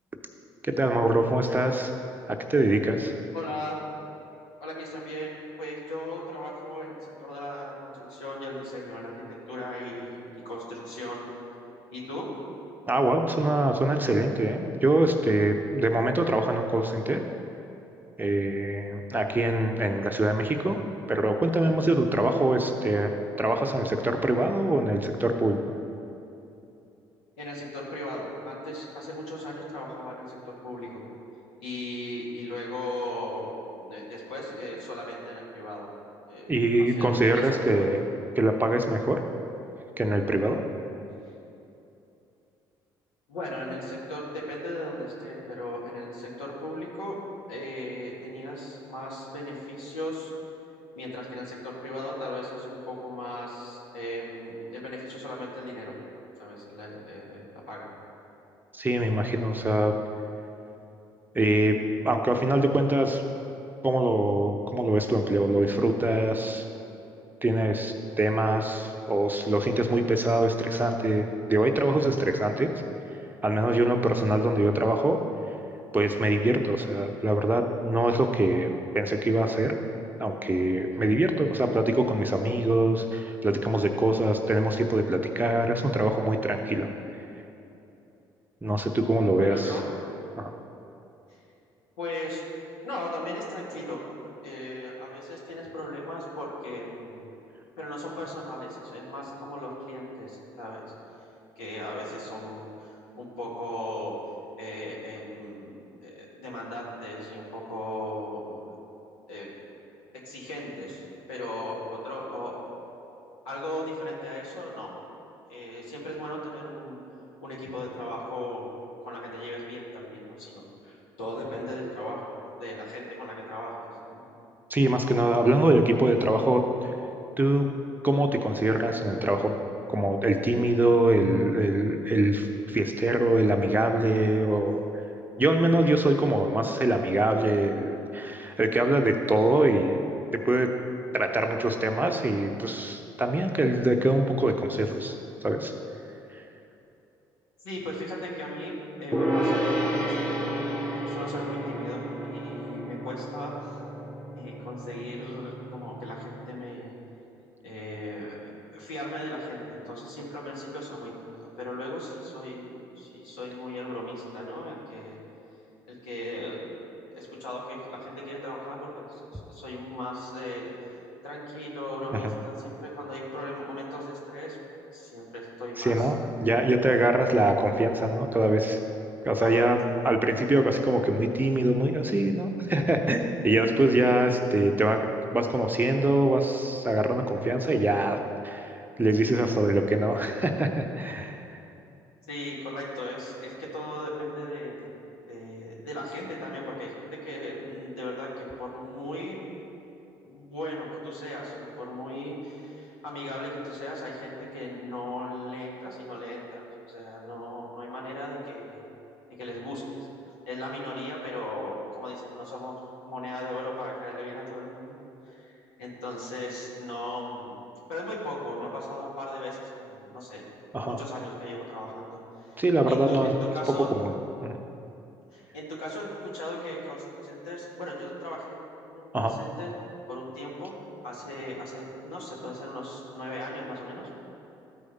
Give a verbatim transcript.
¿Qué tal, Mauro? ¿Cómo estás? ¿A qué te dedicas? Hola, hola Cristian, bien. Pues yo trabajo en el sector de la construcción y el diseño, en arquitectura y, y construcción. ¿Y tú? Ah, wow, suena, suena excelente, ¿eh? Yo, este, de momento trabajo en un call center eh, aquí en, en la Ciudad de México, pero cuéntame más de tu trabajo. Este, ¿trabajas en el sector privado o en el sector público? En el sector privado. Antes, hace muchos años trabajaba en el sector público y, y luego de- después eh, solamente en el privado. Eh, ¿Y hace diez consideras años por ahí. que, que la paga es mejor que en el privado? Bueno, en el sector, depende de dónde estés, pero en el sector público eh, tenías más beneficios. Mientras que en el sector privado tal vez es un poco más, em, el beneficio es solamente el dinero, ¿sabes? La, el- el- la paga. Sí, me imagino, o sea, eh, aunque al final de cuentas, ¿cómo lo, cómo lo ves tu empleo? ¿Lo disfrutas? ¿Tienes temas o s- lo sientes muy pesado, estresante? Digo, hay trabajos estresantes, al menos yo en lo personal donde yo trabajo, pues me divierto, o sea, la verdad no es lo que pensé que iba a hacer, aunque me divierto, o sea, platico con mis amigos, platicamos de cosas, tenemos tiempo de platicar, es un trabajo muy tranquilo. No sé tú cómo lo Bueno, veas. yo, Ajá. pues, no, también es tranquilo. Eh, a veces tienes problemas porque, mm, pero no son personales, es, es más como los clientes, ¿sabes? Que a veces son un poco eh, em, eh, demandantes y un poco eh, exigentes, pero otro, o- algo diferente a eso, no. Eh, siempre es bueno tener un, un equipo de trabajo con la que te lleves bien también, ¿no? Sino todo depende del trabajo, de la gente con la que trabajes, ¿no? Sí, más que nada, hablando del equipo de trabajo, ¿tú cómo te consideras en el trabajo? ¿Como el tímido, el, el, el fiestero, el amigable? O... Yo al menos yo soy como más el amigable, el, el que habla de todo y te puede tratar muchos temas y pues también que le queda un poco de consejos, ¿sabes? Sí, pues fíjate que a mí eh, me pasa lo mismo que dices tú. Yo suelo ser muy tímido y me cuesta eh, conseguir como que la gente me, eh, fiarme de la gente. Entonces siempre al principio soy muy tímido, pero luego sí soy, sí soy muy el bromista, ¿no? El que, el que eh, he escuchado que la gente quiere trabajar, pues soy más eh, tranquilo, Ujú. bromista. Siempre cuando hay problemas, momentos de estrés, siempre estoy Sí, más. ¿no? Ya, ya te agarras la confianza, ¿no? Cada vez. O sea, ya al principio casi como que muy tímido, muy así, ¿no? Y ya después ya este, te va- vas conociendo, vas agarrando confianza y ya les dices hasta de lo que no. Sí, correcto. Es, es que todo depende de, de, de la gente también, porque hay gente que mm, de verdad que por muy bueno que tú seas y por muy amigable que tú seas, hay gente que no le entras y no le entras. O sea, no, no hay manera de que, de que les gustes. Es la minoría, pero como dices, no somos moneda de oro para caerle bien a todo el mundo. Entonces, no, mm, pero es muy poco. Me ha pasado un par de veces en, no sé, Ajá. muchos años que llevo trabajando. Sí, la En verdad tu, no en tu es poco caso, común. Ujú. en tu caso he escuchado que call centers, bueno, yo trabajé en un call Ajá. center por un tiempo, hace, hace, no sé, pueden ser unos nueve años más o menos.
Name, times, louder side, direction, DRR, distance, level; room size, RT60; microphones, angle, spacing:
voice 1, 0.6-1.9 2.3-3.1 12.9-17.2 18.2-20.8 21.1-23.1 23.4-25.6 36.5-38.0 38.4-39.2 40.0-40.6 58.7-59.9 61.3-61.8 62.0-63.2 63.8-66.7 67.4-72.7 73.4-75.2 75.9-79.7 80.2-86.9 88.6-89.7 90.4-90.5 124.7-126.9 127.4-127.7 128.0-129.5 129.9-134.8 135.4-140.1 140.3-140.7 141.1-145.2 145.4-145.7 146.3-146.4 172.1-172.3 175.8-178.8 179.2-188.2 188.4-191.6 220.7-221.0 222.6-223.3 223.9-224.1 224.4-224.6 229.1-229.4, right 1 dB, 15° right, 4 dB, 0.7 m, -24 dB
voice 2, 3.3-3.8 4.6-9.1 9.5-10.2 10.4-11.3 11.9-12.3 27.4-31.0 31.6-33.5 33.8-35.9 36.3-37.9 43.3-47.2 47.5-50.3 51.0-55.9 56.4-57.9 89.4-89.8 91.3-91.4 92.0-92.4 92.8-94.0 94.4-97.3 97.8-100.9 101.6-104.1 104.6-108.6 109.3-109.5 110.2-112.6 113.4-114.9 115.5-117.0 117.4-118.7 119.0-124.2 147.6-150.7 151.1-153.8 154.4-156.9 157.6-165.2 165.9-166.6 167.1-174.6 174.9-176.5 179.4-179.9 192.3-194.9 195.3-199.4 200.2-208.8 209.4-210.1 210.5-212.8 213.0-214.9 215.3-217.6 217.9-220.4 220.7-223.9 225.3-228.6 228.9-229.7 230.1-230.8 231.0-234.1, left 1 dB, 75° left, -4 dB, 1.8 m, -37 dB
Gong, 149.1-156.6, right 1 dB, 10° left, 1.3 m, -31 dB
13.0 x 4.9 x 4.1 m, 2.8 s
hypercardioid pair, 55°, 12 cm